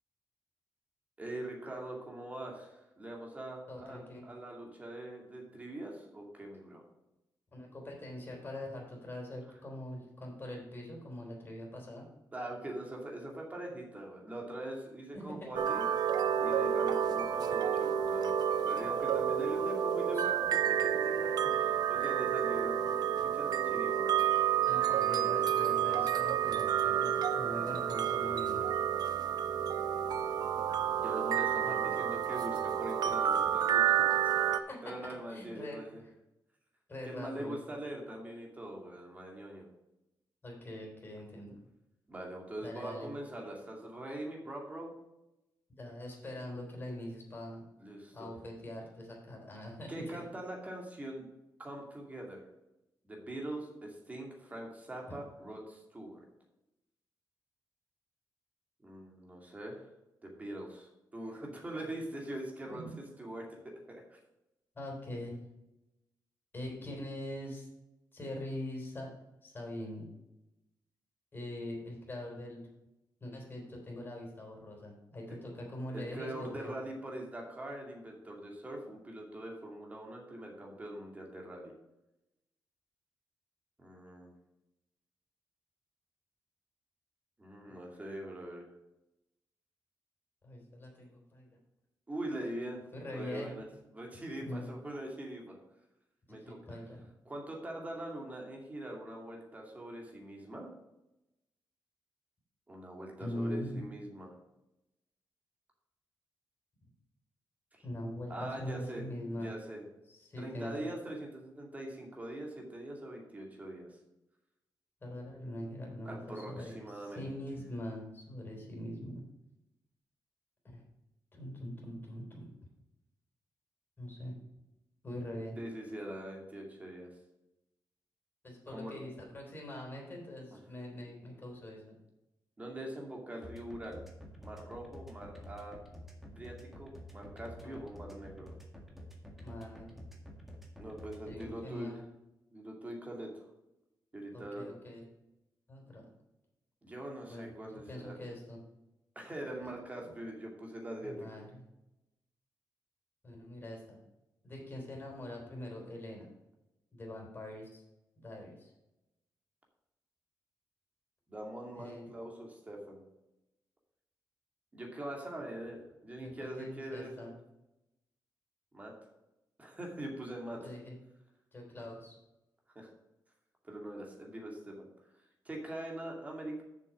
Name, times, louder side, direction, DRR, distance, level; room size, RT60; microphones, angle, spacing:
voice 1, 1.2-6.8 12.3-15.9 16.4-18.3 18.6-24.2 31.0-34.6 34.8-36.0 37.1-39.7 42.1-44.9 47.8-48.3 49.9-51.3 51.6-52.4 53.0-56.3 58.8-59.8 60.2-62.9 63.2-64.2 75.9-81.7 83.8-84.3 87.4-88.6 92.1-92.9 93.1-93.7 93.9-95.6 96.3-96.6 97.3-100.7 102.7-104.4 107.7-107.8 108.3-109.0 109.3-109.8 110.4-113.9 116.1-117.3 125.6-127.1 128.7-129.0 132.6-134.0 134.4-135.8 136.3-138.5 140.8-142.0 142.5-143.4 144.1-144.7 146.8-148.2 149.2-151.2 161.3-163.0 164.7-167.3 168.7-168.9 169.6-170.7 172.7-172.9 173.6-174.9 175.4-176.6, right 1 dB, 20° right, 0 dB, 2.4 m, -43 dB
voice 2, 3.7-4.2 7.5-12.1 15.1-15.5 20.1-20.2 24.6-28.6 31.6-31.9 34.5-36.1 36.9-37.6 40.4-41.5 42.6-43.1 45.7-47.6 48.1-50.2 55.1-55.2 62.7-62.9 64.7-65.4 66.5-67.7 68.1-69.1 69.4-70.1 71.3-72.6 73.2-76.8 87.6-87.8 90.4-91.6 92.9-93.5 94.4-94.7 96.3-97.0 103.2-103.9 107.8-109.5 110.1-110.7 115.0-119.1 120.7-120.8 121.3-122.7 124.0-124.4 125.0-125.6 128.4-131.9 137.6-137.8 139.4-140.1 141.2-142.0 144.3-145.1 145.7-146.1 147.3-147.5 147.9-148.6 149.6-149.7 151.0-151.6 153.2-154.0 154.4-156.3 156.9-157.8 158.2-158.7 161.8-162.1 166.2-167.3 170.5-170.9 171.5-172.2, left 1 dB, 25° left, -1 dB, 3.8 m, -43 dB
sound 1, 15.6-34.6, right 9 dB, 65° right, 0.6 m, -30 dB
sound 2, 133.4-141.5, equal, 5° right, 1.8 m, -49 dB
7.0 x 6.8 x 6.3 m, 0.93 s
wide cardioid pair, 145°, 7 cm